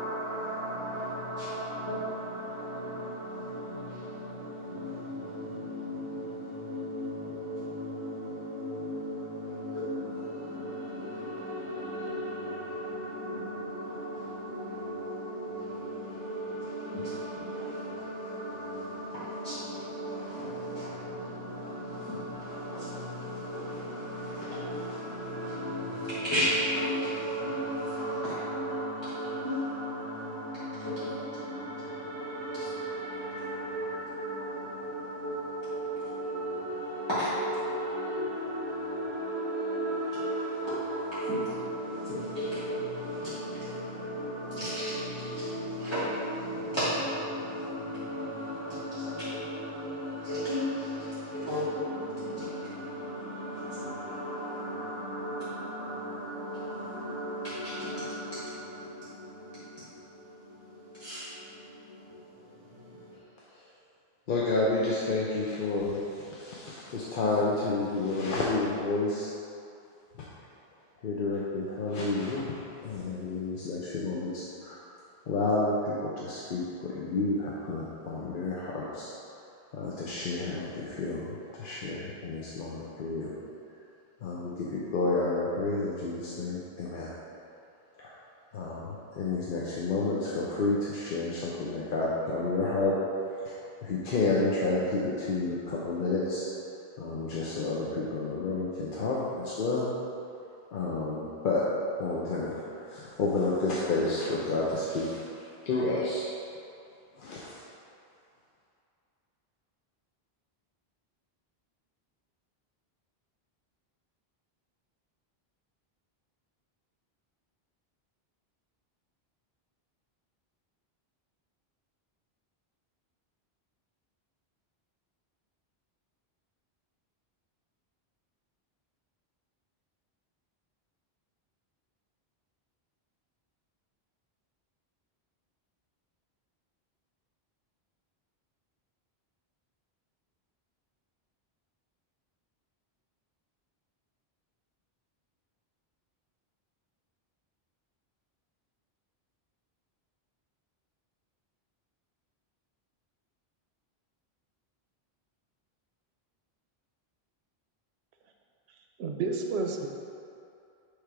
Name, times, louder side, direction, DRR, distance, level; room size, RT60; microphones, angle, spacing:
voice 1, 0.0-59.6 61.0-61.2, equal, 25° left, -15 dB, 1.5 m, -35 dB
voice 2, 64.3-69.3 70.1-70.3 71.0-74.8 75.3-79.1 79.7-81.3 81.5-83.3 84.2-87.1 88.0-88.1 88.5-93.0 93.4-93.6 93.8-96.5 97.0-99.9 100.7-101.6 102.0-105.2 105.6-106.3 107.1-107.6, left 3 dB, 60° left, -6 dB, 0.8 m, -30 dB
voice 3, 159.0-159.9, right 4 dB, 85° right, 3 dB, 0.9 m, -30 dB
6.6 x 3.4 x 4.7 m, 2.6 s
omnidirectional pair, 1.0 m